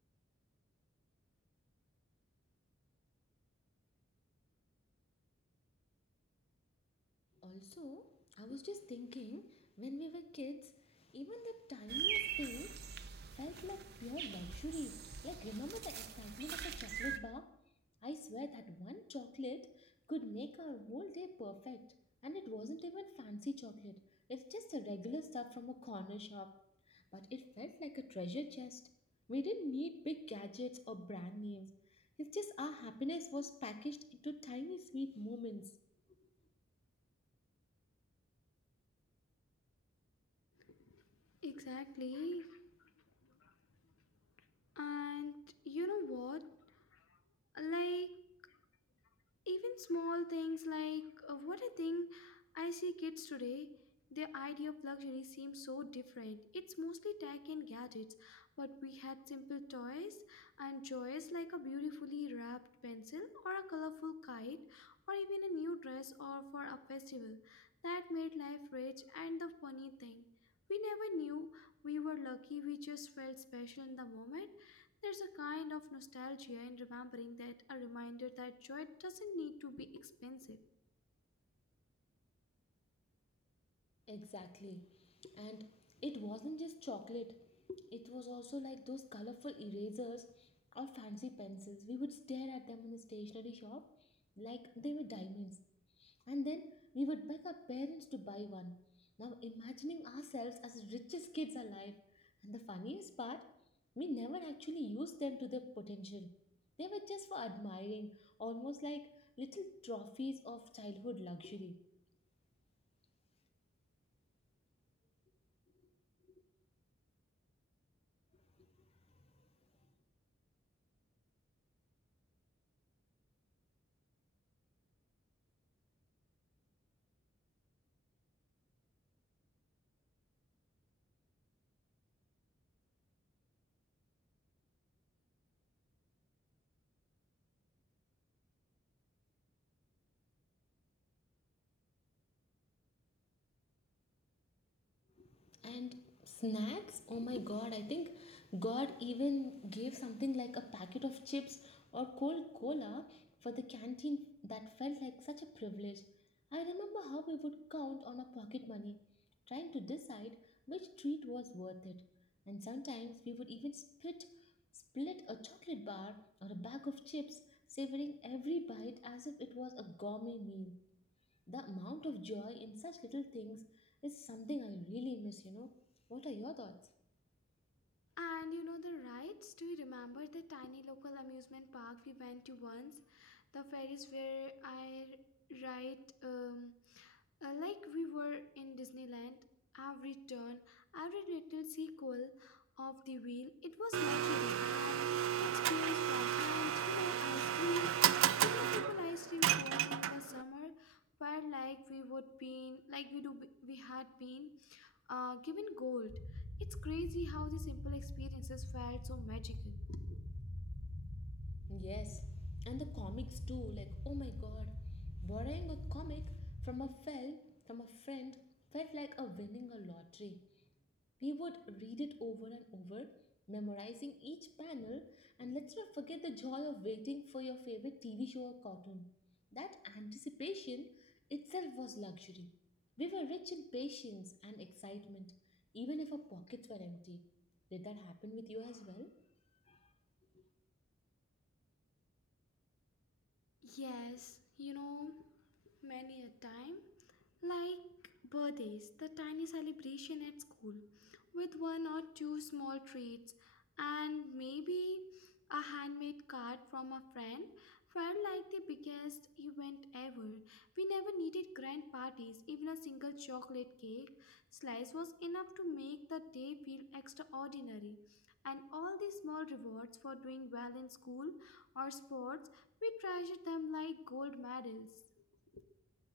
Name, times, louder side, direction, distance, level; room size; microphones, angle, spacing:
voice 1, 7.4-8.1 8.4-13.0 13.3-17.5 18.0-21.8 22.2-24.0 24.3-26.5 26.9-28.8 29.3-31.7 32.2-35.7 84.1-84.9 85.2-85.7 86.0-87.4 87.7-93.9 94.4-95.6 96.0-96.7 96.9-98.8 99.2-103.5 104.0-106.3 106.8-109.1 109.4-111.7 145.2-145.3 145.6-156.1 156.5-159.0 159.5-160.4 160.7-162.0 162.5-164.3 164.9-167.4 167.7-170.8 171.5-173.6 174.0-175.7 176.1-176.8 211.7-212.3 212.6-214.7 215.2-216.3 216.6-218.4 218.7-220.5 221.2-223.1 223.5-229.1 229.5-232.5 233.0-235.3 235.7-237.2 237.7-239.1 239.7-239.8 240.3-240.4, left 1 dB, 30° left, 0.8 m, -44 dB
nature beautiful bird calls, 11.9-17.2, right 9 dB, 50° right, 0.8 m, -43 dB
voice 2, 41.4-42.6 43.2-43.5 44.8-45.4 45.6-46.5 46.9-47.0 47.5-48.1 48.5-48.6 49.5-53.7 54.1-70.3 70.7-80.6 178.2-185.2 185.5-189.4 189.7-210.2 243.6-245.2 245.8-246.8 247.4-247.8 248.3-268.2 268.4-274.9, left 3 dB, 85° left, 0.9 m, -43 dB
Domestic sounds home sounds, 193.9-200.4, right 10 dB, 80° right, 0.4 m, -34 dB
sound 1, 206.1-216.7, left 1 dB, 55° left, 3.8 m, -44 dB
17.0 x 8.0 x 7.7 m
head